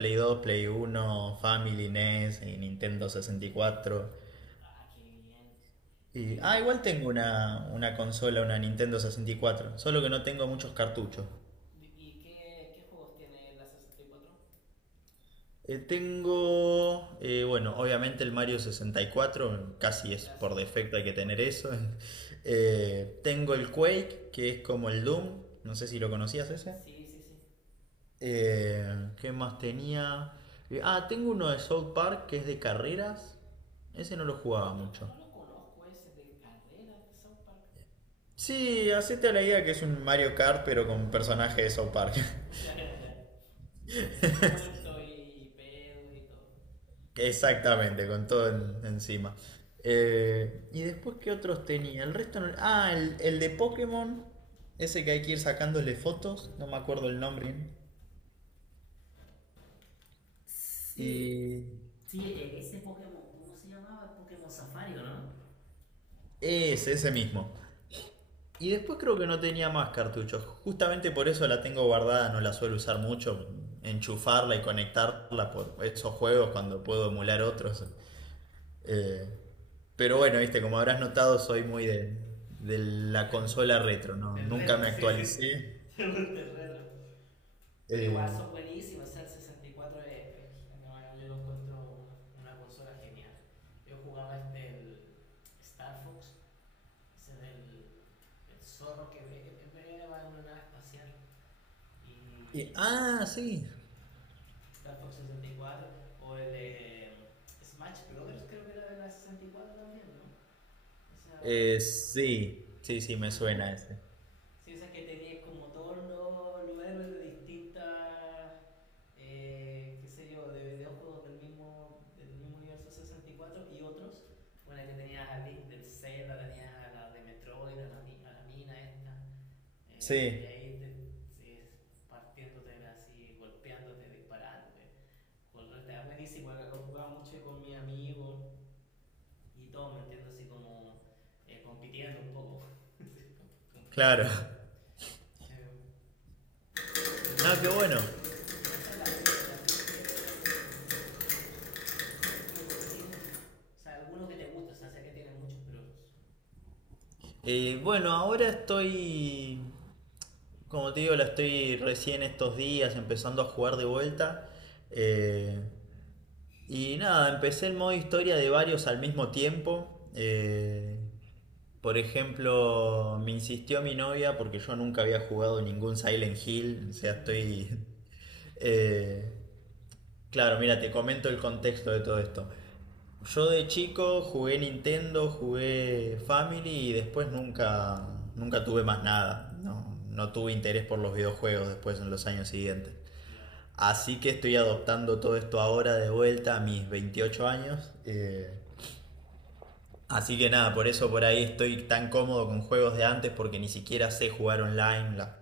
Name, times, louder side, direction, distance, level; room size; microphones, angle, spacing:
voice 1, 0.0-4.1 6.1-11.4 15.7-26.8 28.2-30.4 30.7-33.3 33.9-35.1 38.4-43.1 43.8-45.0 47.2-49.6 49.8-54.2 54.8-57.7 61.0-61.6 62.2-62.4 66.4-68.1 68.6-78.3 78.8-79.4 80.0-85.6 87.9-88.5 102.5-103.8 111.4-112.5 112.8-113.8 130.0-130.5 143.9-144.5 145.0-145.2 147.4-148.1 157.2-159.9 160.7-165.7 166.7-171.1 171.8-177.8 178.2-179.4 180.3-182.8 183.2-199.0 199.6-199.7 200.1-205.4, right 3 dB, 25° right, 0.4 m, -30 dB
voice 2, 4.6-5.5 6.2-6.6 11.7-14.3 20.0-20.7 26.8-27.4 34.2-34.4 34.7-37.6 42.5-43.2 43.9-46.5 47.3-47.4 51.3-51.4 54.1-54.2 54.6-54.7 55.8-56.9 59.1-59.2 59.6-59.7 60.5-61.3 62.1-65.4 69.5-69.6 72.5-72.9 75.6-75.9 80.9-81.2 82.5-83.6 84.0-85.4 85.9-87.2 87.9-93.4 93.9-95.2 95.6-96.3 97.1-98.1 98.5-101.3 102.0-102.8 104.4-110.6 111.0-111.8 113.2-113.6 114.4-118.6 119.2-124.2 124.7-129.4 129.9-131.1 131.4-131.7 132.1-134.9 135.5-138.5 139.5-141.0 141.5-142.7 143.0-144.2 145.5-145.8 147.2-147.9 148.6-151.1 152.0-153.3 153.8-155.9 166.5-166.7 172.4-172.6 173.2-173.3 177.0-177.5 188.5-188.6 193.2-193.5, left 1 dB, 85° left, 1.6 m, -46 dB
sound 1, 146.8-153.4, left 4 dB, 65° left, 1.7 m, -35 dB
13.5 x 4.7 x 5.2 m
head